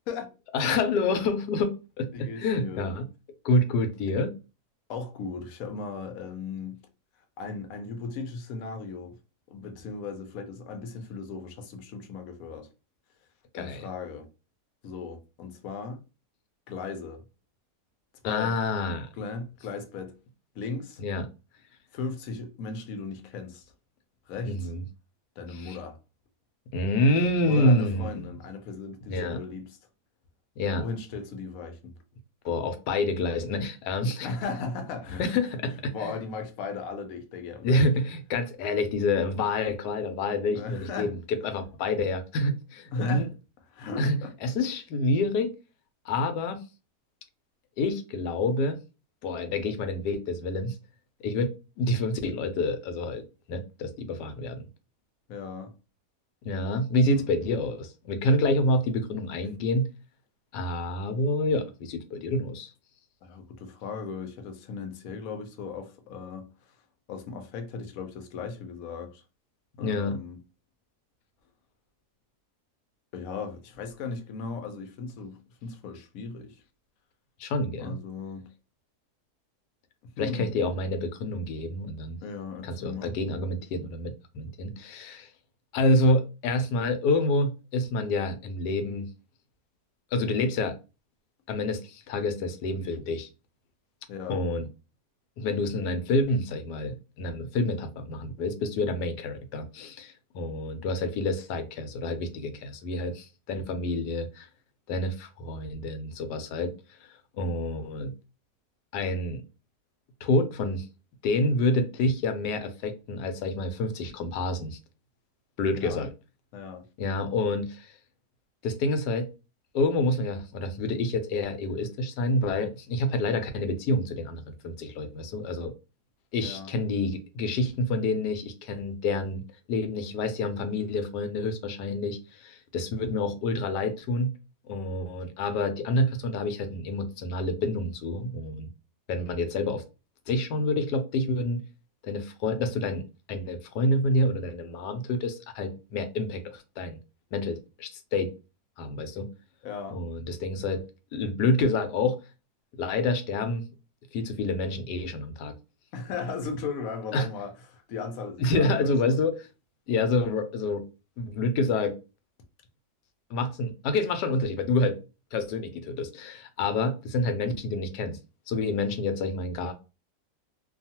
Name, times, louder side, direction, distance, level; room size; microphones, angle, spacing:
voice 1, 0.5-3.0 3.4-4.3 13.5-13.8 18.2-19.1 21.0-21.2 24.5-24.8 25.5-25.8 26.7-28.3 29.1-29.4 30.6-30.9 32.4-34.3 35.2-36.1 37.6-43.3 44.0-44.2 44.4-45.5 46.1-46.6 47.8-48.8 49.2-50.8 51.2-54.7 56.4-59.9 60.5-62.7 69.8-70.2 77.4-78.0 80.2-82.2 82.6-85.3 85.7-89.1 90.1-90.8 91.5-93.3 94.3-94.7 95.4-104.5 104.9-106.7 107.0-107.1 107.4-108.1 108.9-109.4 110.2-110.9 111.2-114.8 115.6-116.1 117.0-117.9 118.6-119.3 119.7-125.7 126.3-129.4 129.7-134.3 134.7-138.7 139.1-139.8 140.3-141.6 142.0-143.0 143.3-147.0 147.3-148.3 148.8-149.3 149.9-150.8 151.1-152.2 152.8-153.7 154.1-155.5 157.1-157.3 158.4-159.3 159.9-160.8 161.2-162.0 163.3-165.0 165.3-168.2 168.5-169.7, left 2 dB, 90° left, 1.2 m, -28 dB
voice 2, 2.1-2.9 4.9-6.8 7.4-9.2 9.5-12.7 13.6-14.3 14.8-16.0 16.7-17.3 18.2-18.6 19.2-20.2 20.5-21.0 21.9-23.7 24.3-24.7 25.4-26.0 27.5-29.8 30.8-31.9 34.2-35.3 35.9-37.9 40.5-41.1 42.9-43.3 43.7-44.3 55.3-55.7 57.1-57.3 63.2-66.8 67.1-69.2 69.8-70.4 73.1-76.6 77.8-78.5 80.0-80.5 82.2-83.2 94.1-94.4 115.8-116.1 116.5-116.9 126.4-126.7 149.6-150.0 155.9-159.2, left 4 dB, 65° left, 1.0 m, -37 dB
2.7 x 2.3 x 2.8 m
omnidirectional pair, 1.7 m